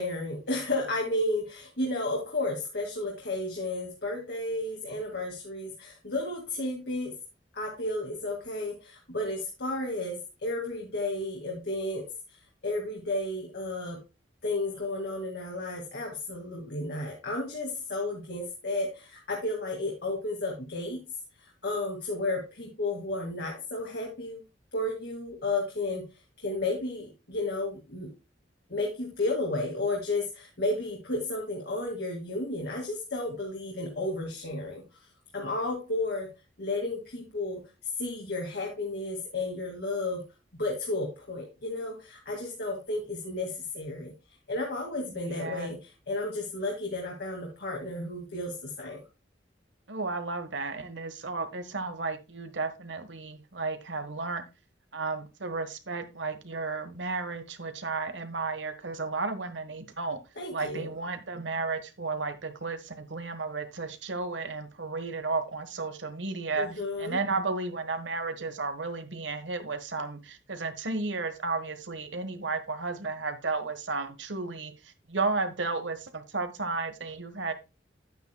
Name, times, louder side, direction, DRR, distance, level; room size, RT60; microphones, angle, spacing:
voice 1, 0.0-7.1 7.5-12.1 12.6-14.0 14.4-21.0 21.6-24.4 24.7-26.0 26.4-28.1 28.7-34.8 35.3-36.3 36.6-37.6 38.0-40.2 40.6-44.1 44.5-45.8 46.1-49.0 60.4-60.9 66.6-67.2, left 2 dB, 60° left, 0 dB, 2.1 m, -32 dB
voice 2, 45.1-45.7 49.9-54.4 54.9-60.2 60.5-77.5, right 3 dB, 80° right, 10 dB, 1.3 m, -33 dB
9.8 x 9.1 x 2.2 m, 0.27 s
head